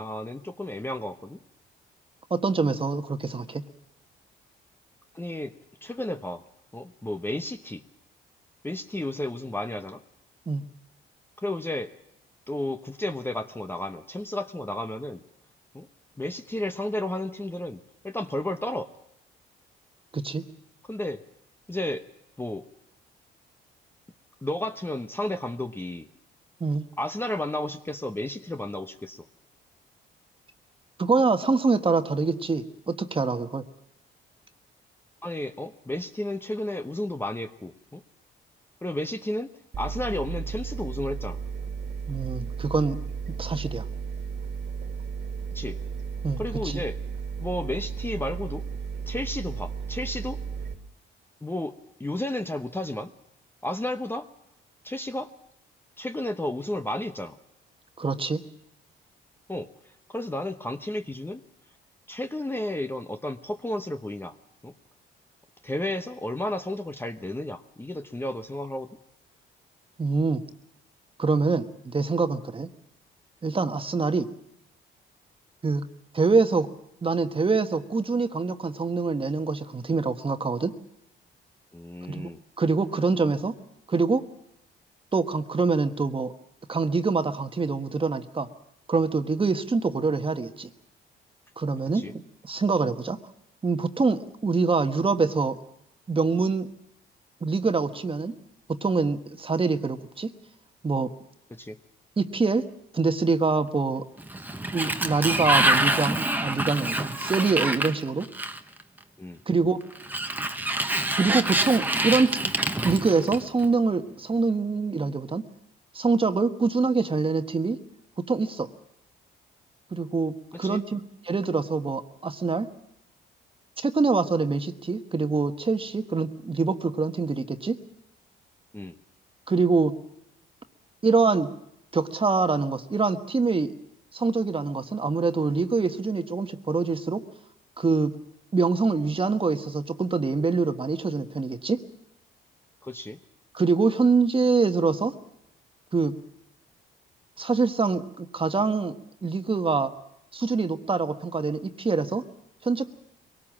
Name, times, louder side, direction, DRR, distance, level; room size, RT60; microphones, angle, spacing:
voice 1, 0.0-1.4 5.1-5.5 5.8-6.4 6.7-7.8 8.6-10.0 11.4-11.9 12.5-15.2 15.7-15.9 16.2-18.9 20.9-21.2 21.7-22.0 22.4-22.6 24.4-26.1 27.0-29.3 35.2-38.0 38.8-39.5 39.8-41.4 45.5-45.8 46.4-47.0 47.4-48.6 49.1-50.4 51.4-51.7 52.0-53.1 53.6-54.3 54.8-55.3 56.0-57.4 59.5-61.4 62.1-64.3 64.6-64.7 65.6-69.0 81.7-82.4 91.9-92.1 101.5-101.8 109.2-109.4 120.5-120.8 128.7-129.0 142.8-143.2, left 1 dB, 10° left, 8 dB, 1.0 m, -32 dB
voice 2, 2.3-3.6 10.5-10.6 20.1-20.4 26.6-26.8 31.0-33.6 42.1-43.0 43.4-43.9 46.2-46.8 58.0-58.4 70.0-70.4 71.2-72.7 73.4-74.3 75.6-75.8 76.1-76.7 77.0-80.7 82.1-82.3 82.6-83.5 83.9-84.2 85.1-86.3 86.7-88.5 88.9-90.7 91.6-92.0 92.4-93.2 93.6-95.6 96.1-96.7 97.4-98.3 98.8-100.3 100.8-101.1 102.2-102.6 102.9-104.0 104.7-108.3 109.5-109.8 111.2-112.5 112.8-115.4 115.9-117.8 118.2-118.7 119.9-121.0 121.3-122.7 123.8-127.8 129.5-129.9 131.0-131.5 131.9-133.7 134.1-137.2 137.8-138.1 138.5-141.8 143.5-145.1 145.9-146.1 147.4-148.9 149.2-149.9 150.3-152.2 152.6-152.9, right 4 dB, 25° right, 8 dB, 1.4 m, -25 dB
sound 1, 39.7-50.7, right 6 dB, 60° right, 2.2 m, -34 dB
Sliding door, 104.2-108.8 110.0-113.7, right 1 dB, 10° right, 1.3 m, -26 dB
23.0 x 18.5 x 7.5 m, 0.78 s
cardioid pair, 90°, 20 cm